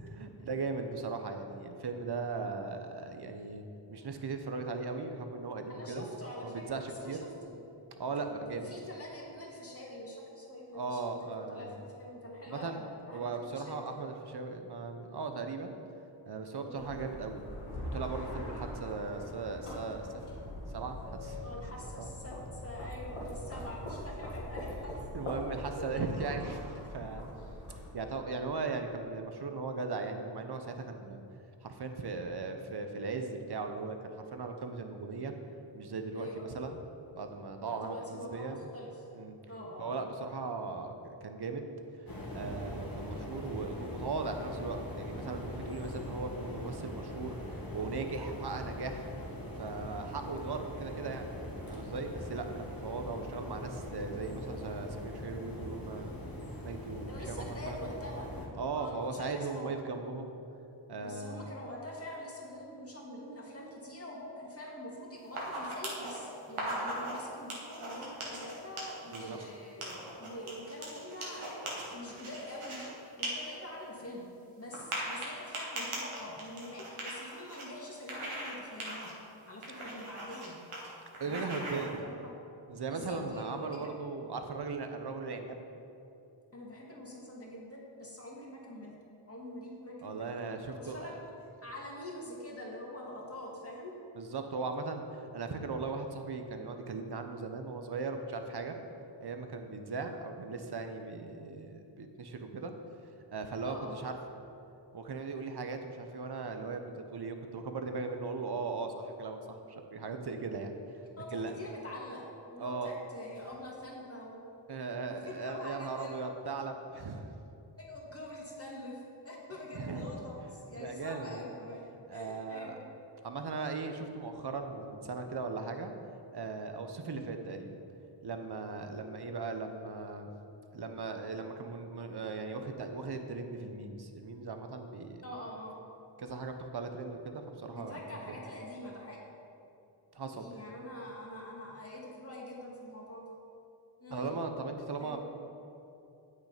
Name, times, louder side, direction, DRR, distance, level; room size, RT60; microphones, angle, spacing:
voice 1, 0.0-6.1 6.4-7.2 8.0-8.7 10.7-11.8 12.5-12.8 13.1-15.8 16.3-20.1 20.7-21.4 22.0-22.1 25.1-27.2 27.9-31.2 31.6-35.3 35.7-36.8 37.1-38.7 39.1-39.4 39.8-41.7 42.3-49.1 49.6-51.3 51.7-56.2 56.6-57.9 58.6-60.3 60.9-61.4 69.1-69.4 81.2-82.0 82.7-85.6 90.0-91.1 94.1-98.8 99.2-102.7 103.3-104.1 104.9-110.8 111.3-111.5 112.6-112.9 114.7-117.3 119.7-120.1 120.7-121.5 122.1-122.8 123.2-125.9 126.3-127.8 128.2-130.3 130.7-135.2 136.2-138.0 138.3-138.4 140.1-140.5 144.1-145.2, right 4 dB, 50° right, 6 dB, 1.0 m, -38 dB
voice 2, 5.7-7.5 8.4-14.1 16.6-16.8 21.4-25.0 36.1-36.5 37.6-39.1 39.5-40.0 57.1-59.7 61.0-72.8 73.2-79.1 79.5-80.6 81.2-82.3 82.9-83.9 86.5-88.9 89.3-91.2 91.6-93.9 103.6-104.0 111.2-114.4 115.1-116.3 117.8-121.9 122.1-122.8 135.2-135.8 137.7-139.2 140.3-143.4 144.0-144.4 145.0-145.2, left 1 dB, 30° left, -3 dB, 2.2 m, -45 dB
sound 1, 16.8-27.9, left 1 dB, 85° left, 1.9 m, -42 dB
sound 2, 42.0-58.5, left 1 dB, 45° left, 1.9 m, -42 dB
sound 3, 65.3-66.2 66.5-67.2 67.5-69.4 69.8-72.9 73.2-73.3 73.7-73.8 74.7-77.6 78.1-78.5 78.8-79.1 79.6-80.5 80.7-80.9 81.1-81.8, right 1 dB, 80° right, 1.9 m, -39 dB
8.1 x 6.5 x 5.1 m, 2.7 s
cardioid pair, 40°, 49 cm